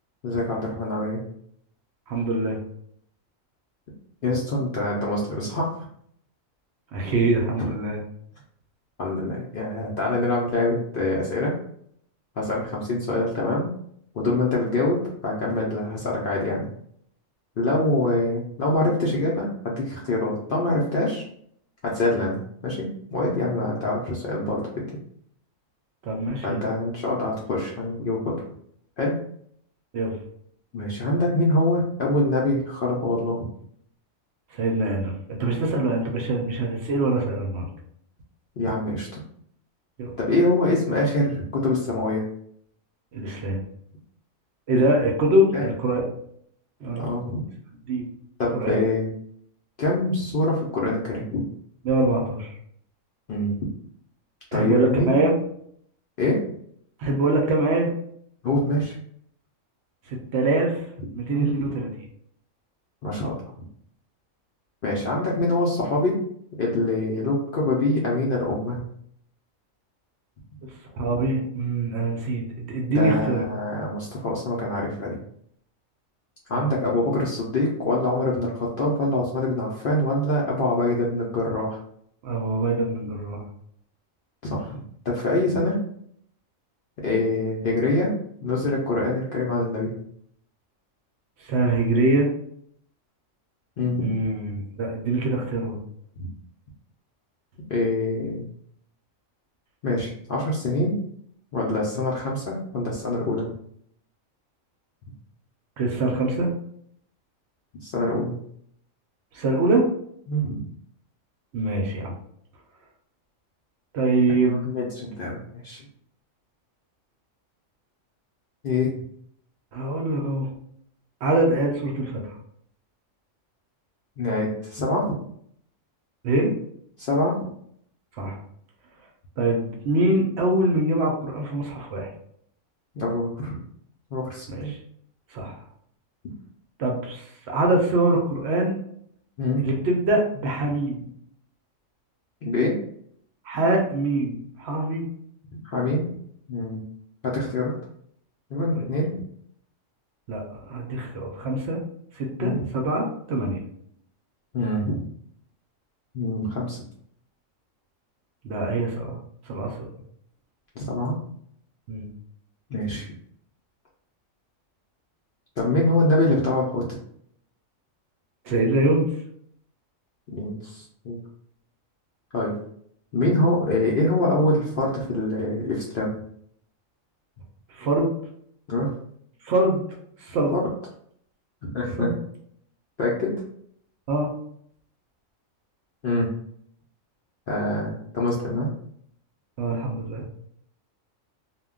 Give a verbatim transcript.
ازيك يا عبد الرحمن عامل ايه؟ الحمد لله. يا اسطى انت انت مصري صح؟ أكيد الحمد لله. الحمد لله. يعني تعالى نلعب لعبة آه، أسئلة. هسألك خمسين سؤال، تمام؟ ودول ما انت بتجاوب فهكمل هسألك عادي يعني. لو آه، لو ما عرفتش إجابة هديك اختيارات، لو ما عرفتهاش هتسألني أنا، ماشي؟ وعيب يعني ما تعرفش السؤال برضه في الدين. طب ماشي. فأنت إن شاء الله هتخش هنجيبه كله. حلو؟ يلا. ماشي، عندك مين هو أول نبي خلقه الله؟ سيدنا آدم. أنت مش تسأل، أنت مش مش هتتسأل ولا أسأل النهاردة. يا عم قشطة. يلا. طب إيه هو اسم آخر كتب السماوية؟ الإسلام. إيه ده الكتب آه. القرآن. آه. آه. دي طب القرآن. آه، كم سورة في القرآن الكريم؟ مية وأربعتاشر. مم. تحب أقول لك طيب كام مين؟ آية؟ إيه؟ تحب أقول لك كام آية؟ قول ماشي. ستة آلاف ومئتين واثنين وثلاثين. ما شاء الله. ماشي، عندك مين هو الصحابي اللي لقب بيه أمين الأمة؟ الصحابي أمم، أنا نسيت، إد- ده إديني اختيارات. مصطفى أصلا كان عارفها دي. عندك أبو بكر الصديق ولا عمر بن الخطاب ولا عثمان بن عفان ولا أبو عبيدة بن الجراح؟ أبو عبيدة بن الجراح. صح. طب في أي سنة إيه هجرية نزل القرآن الكريم على النبي؟ السنة الهجرية. مم. أمم، لا إديني كده اختيارات. إيه ماشي، عشر سنين ولا السنة الخامسة ولا السنة الأولى؟ كده السنة الخامسة. السنة الأولى. السنة الأولى. مم. ماشي يا عم. طيب. ميدسن ده ماشي. ايه؟ هقول لك اهو. عدد آيات سورة الفاتحة. نهاية سبعة. ايه. سبعة. صح. طيب مين أول من جمع القرآن في مصحف واحد؟ أبو بكر. أبو بكر الصديق. ماشي. صح. طب عدد سور القرآن مم. اللي بتبدأ بحميم. بإيه؟ حاء ميم حميم. حميم. مم. هات اختيارات. تمام اتنين. لا هدي اختيارات: خمسة، ستة، مم. سبعة، تمانية. مم. مم. خمسة. لا هي سبعة، سبعة سور. سبعة. مم. ماشي. طب مين هو النبي اللي بتاعه الحوت؟ سيدنا يونس. يونس. طيب مين هو ايه إيه هو أول فرد في ال- الإسلام؟ فرض. ها؟ فرض الصلاة. فرد. متأكد؟ اه. مم. آه، أنت مسلم ها؟ اه الحمد لله.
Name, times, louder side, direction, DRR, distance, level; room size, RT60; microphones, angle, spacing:
voice 1, 0.2-1.2 4.2-5.9 7.6-7.7 9.0-11.5 12.4-13.7 14.1-16.7 17.6-21.2 21.8-24.8 26.4-28.4 29.0-29.2 30.7-33.5 38.6-39.2 40.2-42.2 45.5-45.7 47.0-47.4 48.4-49.1 49.8-51.5 53.3-53.7 54.5-55.3 56.2-56.4 58.4-59.0 61.3-61.5 63.0-63.3 64.8-66.1 66.6-68.8 72.9-75.2 76.5-81.8 84.4-85.8 87.0-88.1 88.4-89.9 93.8-94.1 96.2-96.3 97.7-98.4 99.8-101.0 101.5-103.5 107.8-108.3 110.3-110.6 114.4-115.8 118.6-119.0 124.2-125.2 127.0-127.3 133.0-133.5 134.1-134.7 139.4-139.7 142.4-142.8 145.5-146.1 146.5-146.8 147.2-147.7 148.5-149.1 152.4-152.6 154.5-155.0 156.1-156.8 160.8-161.2 162.7-163.1 165.6-167.0 170.3-171.2 172.3-172.6 173.1-176.1 178.7-178.9 180.5-180.6 181.6-182.1 183.0-183.4 186.0-186.3 187.5-188.7, left 2 dB, 65° left, -4 dB, 0.5 m, -25 dB
voice 2, 2.1-2.6 6.9-8.0 26.0-26.7 29.9-30.1 34.5-37.7 40.0-40.1 43.1-43.6 44.7-46.0 46.8-47.1 47.9-48.1 48.5-48.8 51.8-52.5 54.5-55.3 57.0-57.9 60.1-60.8 61.1-61.9 70.9-73.4 76.5-76.7 82.2-83.4 91.4-92.3 94.0-95.8 105.8-106.5 109.3-109.9 111.5-112.1 113.9-114.6 119.7-120.5 121.2-122.2 126.2-126.5 128.2-128.4 129.4-132.1 134.5-134.8 135.3-135.6 136.8-138.8 139.6-141.1 143.5-145.1 148.7-148.8 150.3-150.4 150.7-151.8 152.2-153.6 158.4-159.2 159.5-159.9 161.9-162.1 168.5-169.1 177.7-178.1 179.4-179.8 180.2-180.5 182.0-182.1 184.1-184.3 189.6-190.3, right 2 dB, 65° right, 1 dB, 0.8 m, -24 dB
2.2 x 2.1 x 3.6 m, 0.67 s
omnidirectional pair, 1.4 m